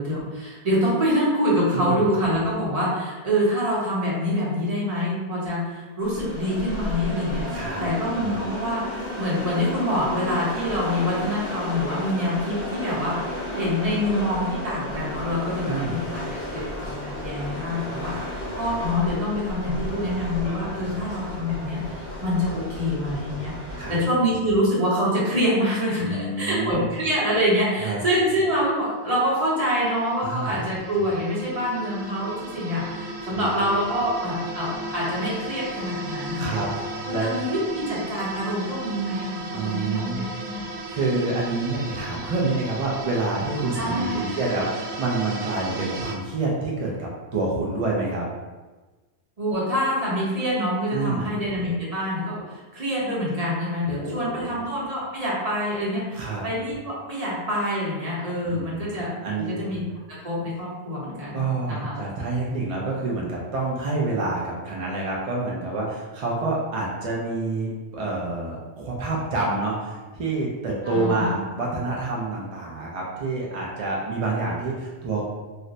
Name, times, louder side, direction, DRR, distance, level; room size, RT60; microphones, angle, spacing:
voice 1, 0.0-13.2 13.5-36.6 37.2-40.6 41.1-41.6 43.7-44.5 49.4-59.1 59.5-59.8 60.1-61.4 61.7-62.0 70.8-71.4, equal, 35° right, -6 dB, 0.9 m, -26 dB
sound 1, 6.0-24.0, left 1 dB, 55° left, 0.9 m, -33 dB
voice 2, 7.5-7.9 15.7-16.0 23.8-24.0 26.0-26.9 27.8-28.0 30.2-30.6 33.3-33.4 36.3-37.3 39.5-40.2 40.9-48.2 50.9-51.3 54.0-54.6 56.1-56.4 58.5-58.8 59.2-59.6 61.3-75.2, right 3 dB, 60° right, -4 dB, 0.3 m, -27 dB
sound 2, 28.4-46.1, right 2 dB, 75° right, 0.8 m, -36 dB
2.4 x 2.1 x 3.8 m, 1.3 s
omnidirectional pair, 1.1 m